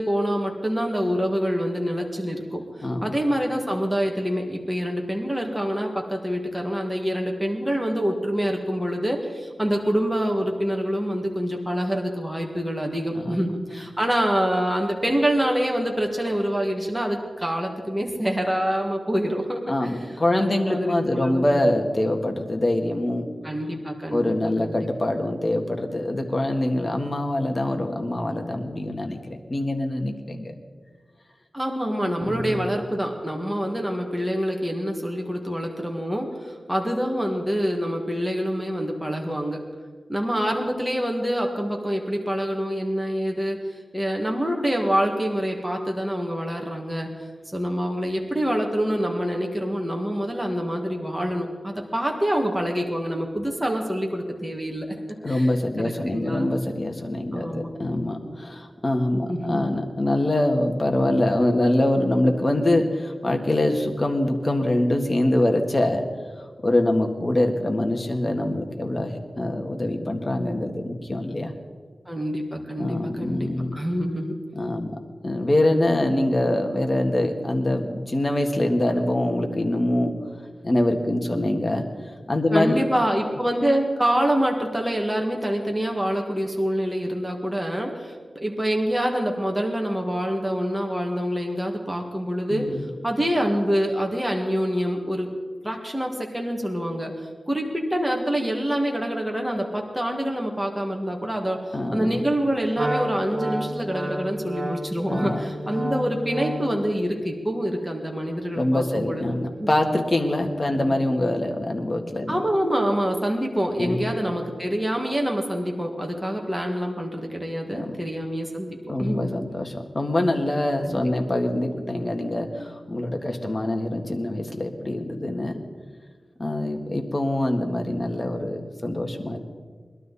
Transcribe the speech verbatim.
போனா மட்டும் தான் அந்த உறவுகள் வந்து நிலைச்சு நிற்கும். ஆமா. அதே மாரி தான் சமுதாயத்திலயுமே. இப்ப இரண்டு பெண்கள் இருக்காங்கன்னா, பக்கத்து வீட்டுக்காரங்க அந்த இரண்டு பெண்கள் வந்து ஒற்றுமையா இருக்கும் பொழுது, அந்த குடும்ப உறுப்பினர்களும் வந்து கொஞ்சம் பழகுறதுக்கு வாய்ப்புகள் அதிகம். ஆமா. ஆனா, அந்த பெண்கள்னாலேயே வந்து பிரச்சனை உருவாகிடுச்சுன்னா, அது காலத்துக்குமே சேராம போயிரும். ஆமா. அந்த மாதிரி குழந்தைங்களுக்கும் அது ரொம்ப போறதும் உண்டு. தேவைப்படுறது. தைரியமும், கண்டிப்பா, ஒரு கண்டிப்பா, நல்ல கண்டிப்பா. கட்டுப்பாடும் தேவைப்படுறது. அது குழந்தைங்கள அம்மாவால தான் வரும். அம்மாவால தான் முடியும்னு நெனைக்கிறேன். நீங்க என்ன நெனைக்கிறீங்க? ஆமா, ஆமா. நம்மளுடைய ம். வளர்ப்பு தான். நம்ம வந்து நம்ம பிள்ளைங்களுக்கு என்ன சொல்லிக் குடுத்து வளர்த்துறோமோ, அதுதான் வந்து நம்ம பிள்ளைகளுமே வந்து பழகுவாங்க. நம்ம ஆரம்பத்திலேயே வந்து அக்கம் பக்கம் எப்படி பழகணும், என்ன ஏது, எ நம்மளுடைய வாழ்க்கை முறைய பார்த்து தானே அவங்க வளர்றாங்க. ஸோ நம்ம அவங்கள எப்படி வளர்த்தணும்னு நம்ம நெனைக்கிறோமோ, நம்ம முதல்ல அந்த மாதிரி வாழணும். அத பார்த்தே அவங்க பழகிக்குவாங்க. நம்ம புதுசாலாம் சொல்லிக் குடுக்க தேவையில்ல. ரொம்ப சரியா சொன்னீங்க. கரெக்ட்டுங்களா? ரொம்ப சரியா சொன்னீங்க அது. ஆமா, ஆமா. ஆமா. ஆ ம்ஹ்ம். ந நல்ல பரவால்ல. அ நல்ல ஒரு நம்மளுக்கு வந்து வாழ்க்கையில சுகம், துக்கம் ரெண்டும் சேர்ந்து வரச்ச, ஒரு நம்ம கூட இருக்கிற மனுஷங்க நம்மளுக்கு எவ்வளோ அ உதவி பண்றாங்கங்கிறது முக்கியம் இல்லையா? கண்டிப்பா, ஆ, கண்டிப்பா, கண்டிப்பா. ம். ஆமா. அ வேற என்ன நீங்க வேற இந்த அந்த சின்ன வயசுல இருந்த அனுபவம் உங்களுக்கு இன்னமும் நினைவு இருக்குன்னு சொன்னீங்க. அந்த மாரி கண்டிப்பா. இப்ப வந்து கால மாற்றத்தால எல்லாருமே தனித்தனியா வாழக்கூடிய சூழ்நிலை இருந்தா கூட, இப்ப எங்கேயாவது அந்த முதல்ல நம்ம வாழ்ந்த ஒண்ணா வாழ்ந்தவங்கள எங்கேயாவது பார்க்கும் பொழுது, ம். அதே அன்பு, அதே அந்யோன்யம், ஒரு ஃபிராக்ஷன் ஆஃப் செகண்ட்ன்னு சொல்லுவாங்க. குறிப்பிட்ட நேரத்துல எல்லாமே கட கட கடன்னு அந்த பத்து ஆண்டுகள் நம்ம பார்க்காம இருந்தா கூட, அத ஆ, அந்த நிகழ்வுகள் எல்லாமே ஒரு ஐந்து நிமிஷத்துல கட கட கடன்னு சொல்லி முடிச்சுருவோம். ஆ. அந்த ஒரு பிணைப்பு வந்து இருக்கு. இப்பவும் இருக்கு அந்த மனிதர்கள ரொம்ப பார்க்கும் சரி. பொழுது. ஆமா. பார்த்துருக்கீங்களா? இப்ப அந்த மாரி உங்க அனுபவத்துல இருந்து? ஆமா, ஆமா, ஆமா. சந்திப்போம். எங்கேயாவது ம். நமக்கு தெரியாமயே நம்ம சந்திப்போம். அதுக்காக பிளான்லாம் பண்றது கிடையாது. ரொம் தெரியாமயே சந்திப்போம். ரொம்ப சந்தோஷம். ரொம்ப நல்லா சொன்னேன் கண்டிப்பா. பகிர்ந்துக்கிட்டீங்க. நீங்க உங்களோட கஷ்டமான நேரம் சின்ன வயசுல எப்படி இருந்ததுன்னு. அ இப்பவும் அந்த மாரி நல்ல ஒரு சந்தோஷமா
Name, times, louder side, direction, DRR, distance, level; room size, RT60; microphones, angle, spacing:
voice 1, 0.0-19.9 20.3-21.7 23.4-24.8 31.5-39.6 40.1-47.1 47.5-54.9 55.3-55.5 55.8-56.5 57.3-57.7 58.3-58.4 59.3-59.7 72.1-74.4 82.5-92.8 93.0-95.3 95.6-97.2 97.5-109.2 109.6-109.7 110.7-111.0 112.3-119.4 120.9-121.0, equal, 5° right, 1 dB, 2.0 m, -26 dB
voice 2, 2.8-3.1 13.2-13.4 19.7-23.3 24.1-30.5 32.2-32.7 55.2-66.0 66.6-71.5 72.8-73.8 74.5-80.1 80.6-81.8 82.3-82.8 92.5-92.8 101.7-102.2 105.1-105.4 108.6-112.4 113.8-114.1 117.7-118.0 118.9-125.6 126.4-129.4, left 1 dB, 35° left, 3 dB, 1.8 m, -24 dB
Wind instrument woodwind instrument, 102.7-106.8, right 1 dB, 45° right, 3.1 m, -30 dB
21.0 x 12.5 x 4.2 m, 1.5 s
wide cardioid pair, 65°, 0 cm